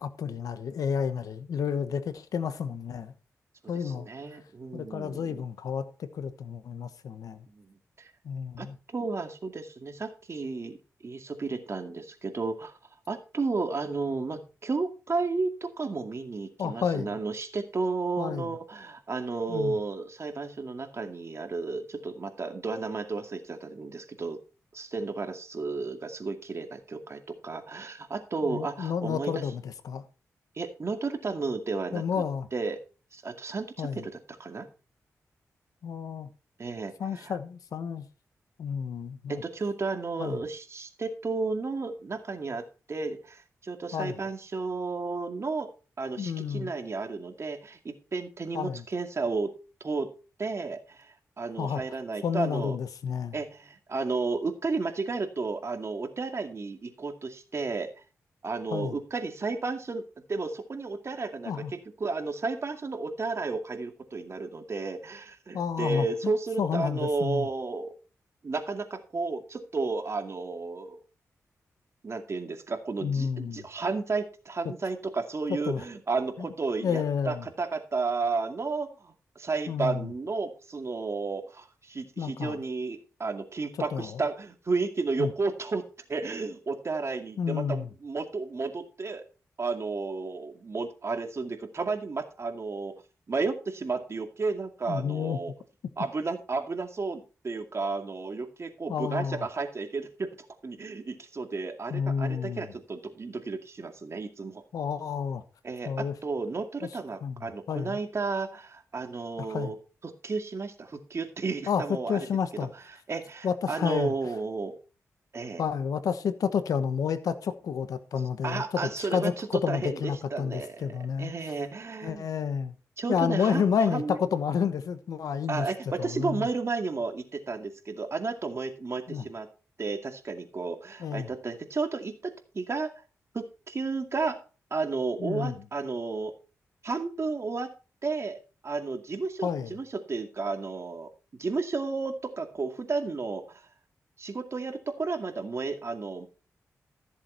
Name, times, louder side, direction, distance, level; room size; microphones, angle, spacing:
voice 1, 0.0-3.1 3.7-4.1 4.7-7.4 8.2-8.7 16.6-17.2 18.2-18.5 19.5-19.8 28.5-30.0 31.9-32.5 33.8-34.0 35.8-36.3 37.0-38.1 38.6-39.4 40.2-40.4 43.9-44.2 46.2-46.7 48.5-48.8 51.6-51.8 52.2-53.4 58.7-59.0 61.4-61.7 65.5-67.5 73.0-73.6 75.7-75.8 76.8-77.4 79.7-80.1 82.2-82.6 83.9-84.2 85.2-85.3 87.4-87.9 94.9-95.4 98.9-99.5 101.9-102.7 104.7-105.4 105.8-106.1 107.2-108.0 109.4-109.7 111.7-112.7 113.4-114.1 115.6-121.3 122.0-122.7 123.1-125.7 126.0-126.5 129.1-129.3 131.0-131.3 135.2-135.5 139.4-139.7, left 7 dB, 85° left, 1.2 m, -30 dB
voice 2, 3.8-5.4 7.5-7.7 8.0-8.1 8.6-8.7 8.9-10.8 11.0-12.7 13.1-24.4 24.7-29.5 30.6-32.2 32.5-32.8 33.1-34.7 36.6-37.4 39.3-45.7 46.0-49.5 49.8-50.1 50.4-52.8 53.3-57.9 58.4-60.0 60.3-67.9 68.4-71.0 72.0-85.8 86.1-89.2 89.6-92.9 93.3-95.5 96.0-100.3 100.6-104.6 105.6-109.8 110.0-112.2 112.7-114.7 115.3-115.6 118.4-122.3 123.0-124.2 125.5-129.5 129.8-132.9 133.3-134.4 134.7-136.3 136.8-137.7 138.0-138.4 138.6-143.6 144.2-146.3, right 4 dB, 50° right, 2.2 m, -33 dB
14.0 x 7.3 x 4.5 m
cardioid pair, 60°, 6 cm